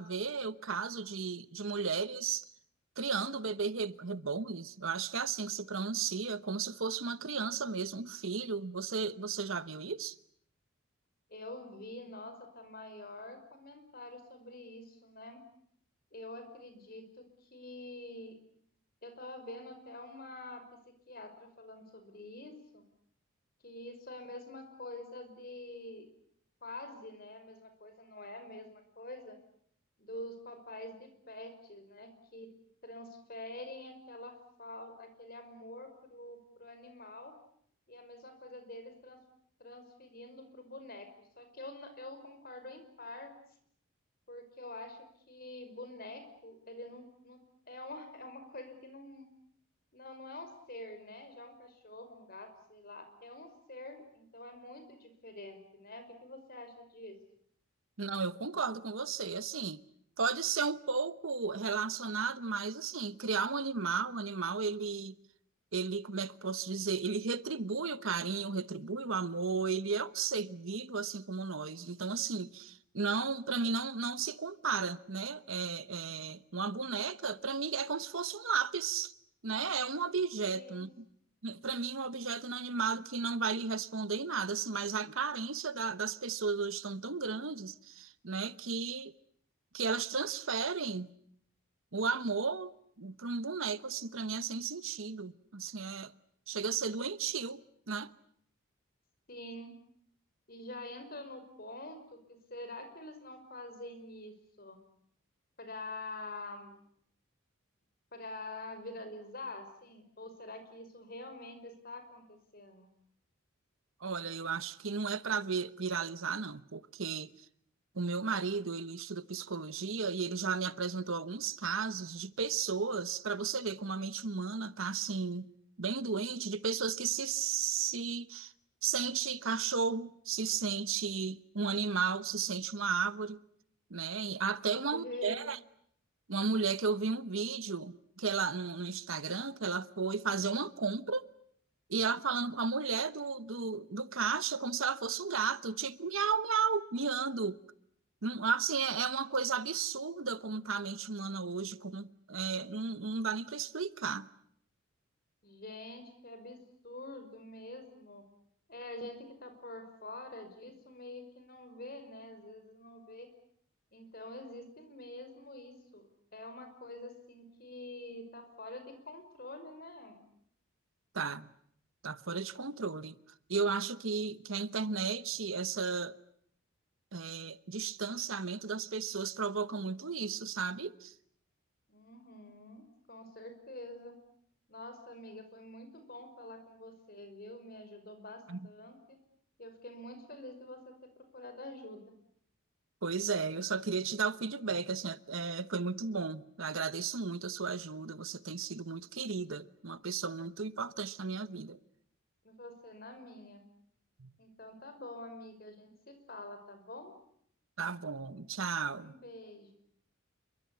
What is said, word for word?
ver o caso de, de mulheres criando bebê reborn, eu acho que é assim que se pronuncia, como se fosse uma criança mesmo, um filho. Você, você já viu isso? Eu vi, nossa, tá maior comentário sobre isso, né? Eu acredito que eu estava vendo até uma psiquiatra falando sobre isso, que isso é a mesma coisa de quase, né? A mesma coisa, não é a mesma coisa dos papais de pets, né? Que transferem aquela fal aquele amor pro, pro animal e a mesma coisa deles trans, transferindo pro boneco. Só que eu, n- eu concordo em partes, porque eu acho que boneco, ele não, não é uma, é uma coisa que não, não, não é um ser, né? Já um cachorro, um gato, sei lá, é um ser, então é muito diferente, né? O que que você acha disso? Não, eu concordo com você. Assim, pode ser um pouco relacionado, mas assim, criar um animal, um animal, ele, ele, como é que eu posso dizer? Ele retribui o carinho, retribui o amor, ele é um ser vivo, assim como nós. Então, assim, não, para mim não, não se compara, né? É, é, uma boneca, para mim, é como se fosse um lápis, né? É um objeto. Sim, Para mim, um objeto inanimado que não vai lhe responder em nada, assim, mas a carência da- das pessoas hoje estão tão grandes, né, que, que elas transferem o amor para um boneco, assim, para mim é sem sentido, assim, é, chega a ser doentio, né? sim. E já entra no ponto que será que eles não fazem isso para para viralizar, assim? Ou será que isso realmente está acontecendo? Olha, eu acho que não é para viralizar, não, porque o meu marido, ele estuda psicologia e ele já me apresentou alguns casos de pessoas, para você ver como a mente humana tá assim, bem doente, de pessoas que se, se sente cachorro, se sente um animal, se sente uma árvore, né? E até uma mulher, Sim. uma mulher que eu vi um vídeo que ela no, no Instagram, que ela foi fazer uma compra e ela falando com a mulher do, do, do caixa como se ela fosse um gato, tipo miau, miau, miando. Não, assim, é, é uma coisa absurda como está a mente humana hoje, como é, não, não dá nem para explicar. Gente, que absurdo mesmo. É, a gente que tá por fora disso meio que não vê, né? Às vezes não vê. Então existe mesmo isso. É uma coisa assim que tá fora de controle, né? Tá, tá fora de controle. E eu acho que, que a internet, essa é, distanciamento das pessoas provoca muito isso, sabe? Uhum, com certeza. Nossa, amiga, foi muito bom falar com você, viu? Me ajudou bastante. E eu fiquei muito feliz de você ter procurado ajuda. Pois é, eu só queria te dar o feedback, assim, é, foi muito bom. Eu agradeço muito a sua ajuda, você tem sido muito querida, uma pessoa muito importante na minha vida. Você na minha. Então tá bom, amiga, a gente se fala, tá bom? Tá bom, Um tchau. beijo.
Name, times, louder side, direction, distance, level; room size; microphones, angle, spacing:
voice 1, 0.0-2.4 3.0-10.1 58.0-59.8 60.2-65.1 65.7-79.1 79.4-81.0 81.4-89.1 89.7-91.1 91.9-92.7 93.0-96.1 96.5-97.6 97.9-98.1 114.0-117.3 117.9-125.5 125.8-128.5 128.8-133.4 133.9-135.6 136.3-141.3 141.9-147.6 148.2-154.3 171.1-171.5 172.0-173.2 173.5-176.2 177.1-181.1 188.5-188.6 193.0-201.8 204.2-204.3 207.8-209.1, right 5 dB, 85° right, 1.1 m, -34 dB
voice 2, 11.3-15.4 16.1-18.3 19.0-20.6 21.1-22.8 23.6-26.1 26.6-29.3 30.0-32.5 32.8-37.3 37.9-39.2 39.6-41.1 41.4-43.3 44.3-47.4 47.7-49.3 49.9-57.1 80.4-80.8 99.3-99.7 100.5-104.8 105.6-106.8 108.1-112.9 134.6-135.5 155.4-156.6 156.8-158.2 158.7-163.3 163.9-166.1 166.3-170.2 181.9-182.8 183.1-184.2 184.7-189.2 189.6-190.9 191.3-192.0 202.4-203.6 204.4-207.1 208.9-209.7, left 2 dB, 45° left, 5.6 m, -46 dB
28.0 x 23.5 x 8.6 m
head